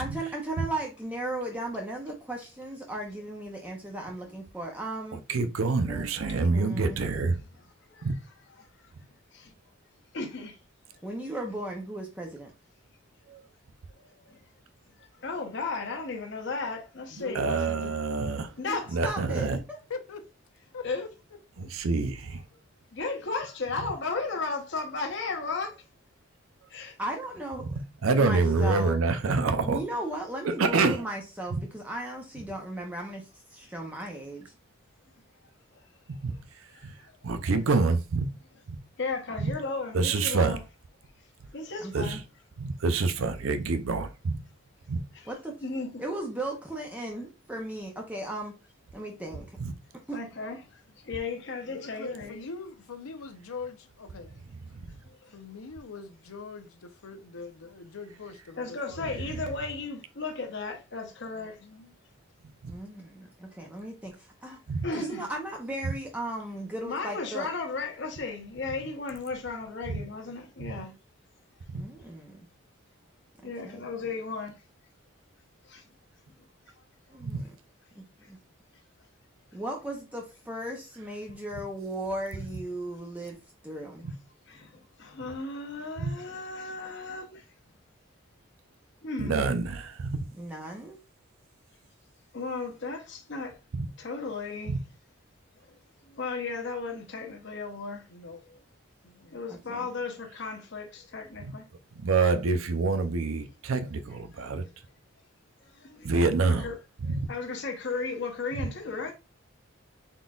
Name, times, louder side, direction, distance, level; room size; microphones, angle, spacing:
voice 1, 0.0-5.2 5.9-7.0 11.0-12.5 18.7-18.8 19.0-19.5 27.0-27.7 28.2-29.0 29.7-34.5 39.3-39.4 41.8-42.2 45.3-45.6 46.0-48.5 48.9-49.6 50.1-50.2 62.7-64.6 65.0-67.5 71.7-72.5 73.4-73.8 77.1-77.5 78.0-78.4 79.5-83.4 83.6-84.1 90.3-91.0 99.5-99.9, right 1 dB, 5° right, 0.5 m, -36 dB
voice 2, 5.1-7.4 8.0-8.2 13.3-13.4 17.3-18.5 18.9-19.6 21.6-22.4 28.0-29.8 30.4-31.0 31.5-31.6 36.2-36.3 36.8-36.9 37.2-38.3 38.7-38.8 39.4-39.5 39.9-40.6 41.9-42.2 42.6-44.4 44.9-45.0 49.6-49.7 54.7-54.9 62.6-62.7 64.7-64.8 69.9-70.0 70.6-70.7 71.7-71.8 77.2-77.4 84.0-84.1 86.0-86.1 89.2-90.2 93.7-93.9 94.7-94.8 101.4-101.5 102.0-104.6 106.0-106.7 107.0-107.1 108.5-108.7, right 4 dB, 75° right, 0.5 m, -27 dB
voice 3, 7.5-8.1 8.6-8.7 9.3-9.5 10.1-10.6 10.9-11.1 13.9-14.4 15.0-17.5 18.6-19.0 20.8-21.0 22.9-25.8 26.7-27.0 35.7-35.8 36.7-37.2 39.0-40.6 41.5-42.2 45.1-45.3 45.6-46.0 50.1-52.4 55.0-55.4 58.6-61.6 64.8-65.3 66.8-71.0 73.4-74.6 75.6-75.8 84.5-87.4 89.0-89.4 92.3-93.6 94.0-94.8 95.7-95.8 96.1-98.1 98.5-98.6 99.3-101.7 102.2-102.3 105.7-109.1, left 4 dB, 55° left, 0.8 m, -35 dB
voice 4, 17.1-18.0 19.9-20.3 20.7-21.1 21.6-21.7 51.6-54.3 55.3-59.2 61.3-61.9 98.1-98.4 99.0-99.4, left 4 dB, 90° left, 0.6 m, -42 dB
3.8 x 3.7 x 2.3 m
head